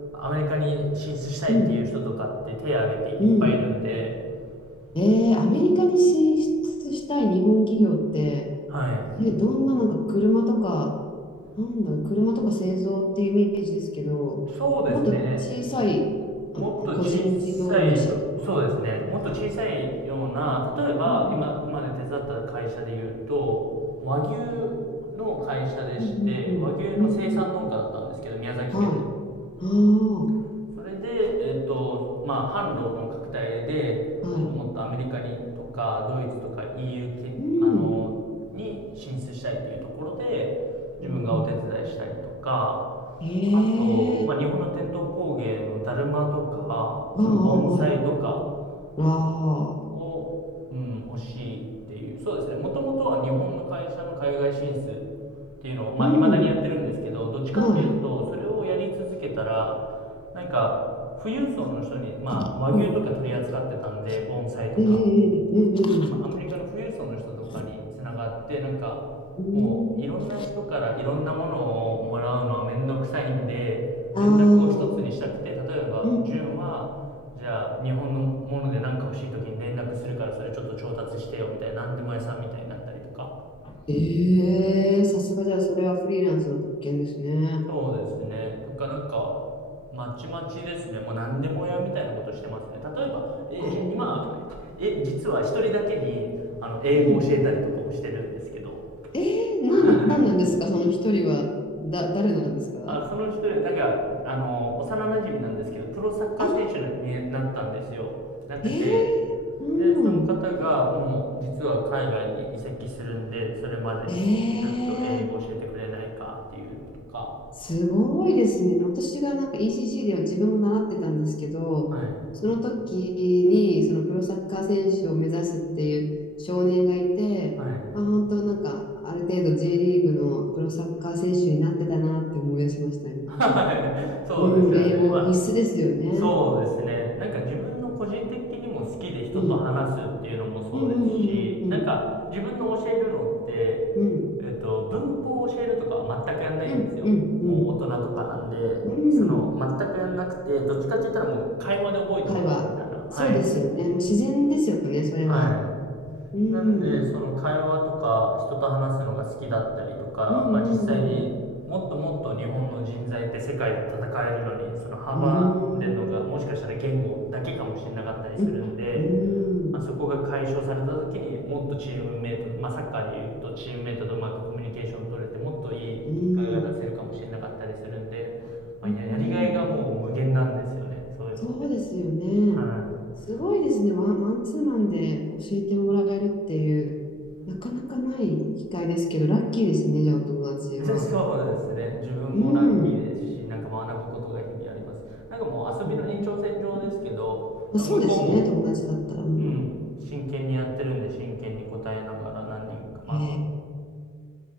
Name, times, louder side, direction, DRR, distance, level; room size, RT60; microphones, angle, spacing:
voice 1, 0.1-4.1 8.7-9.0 14.5-15.4 16.5-17.3 17.7-23.6 24.0-24.8 25.1-29.0 30.8-33.1 33.3-34.0 34.3-35.4 35.8-36.3 36.6-37.3 37.6-38.1 38.5-40.5 41.0-42.7 43.5-47.0 47.2-48.4 49.9-50.2 50.7-51.6 51.9-55.0 55.6-59.7 60.3-60.7 61.2-65.0 66.0-68.9 69.5-73.8 74.2-76.8 77.3-81.0 81.3-83.3 87.7-89.3 89.9-93.2 93.5-94.2 94.8-96.3 96.6-97.6 98.0-98.8 99.7-100.2 102.9-106.1 106.4-108.1 108.5-109.0 109.8-112.7 113.0-114.2 114.6-116.8 117.1-117.3 121.9-122.2 127.6-127.8 133.3-135.2 136.2-141.0 141.3-142.0 142.3-143.8 144.4-147.1 147.4-148.8 149.2-153.4 155.3-155.7 156.5-161.3 161.7-169.0 169.8-176.0 176.4-178.3 178.8-181.5 182.5-182.9 190.8-194.9 195.3-197.4 197.8-198.4 199.4-199.7 200.1-203.4, right 1 dB, 90° right, 1 dB, 1.6 m, -28 dB
voice 2, 3.2-3.5 4.9-8.5 9.2-10.9 11.6-14.4 14.9-16.1 16.5-18.0 21.1-21.4 26.0-26.7 27.0-27.4 28.7-29.0 29.6-30.3 34.2-34.5 37.4-37.9 41.0-41.4 43.2-44.3 47.2-47.9 49.0-49.8 56.0-56.5 57.5-57.9 62.7-62.9 64.8-66.1 67.5-67.6 69.4-70.1 70.4-70.5 74.1-75.0 76.0-76.3 83.6-87.6 93.6-94.2 96.9-97.3 99.1-101.5 101.8-103.0 106.4-106.6 108.6-109.2 109.6-110.3 114.1-115.3 117.6-121.9 122.4-126.1 126.4-127.5 127.9-133.3 134.4-136.3 139.3-139.6 140.7-141.9 144.0-144.3 146.7-147.7 148.8-149.4 152.3-152.7 153.2-155.5 156.3-157.1 160.3-161.2 165.1-165.9 168.4-169.8 176.0-176.7 178.8-179.7 181.4-182.6 183.3-187.0 187.5-191.0 192.3-193.0 195.8-196.2 197.7-199.7 203.1-203.4, equal, 25° left, 4 dB, 0.8 m, -23 dB
10.5 x 5.0 x 5.1 m, 2.1 s
head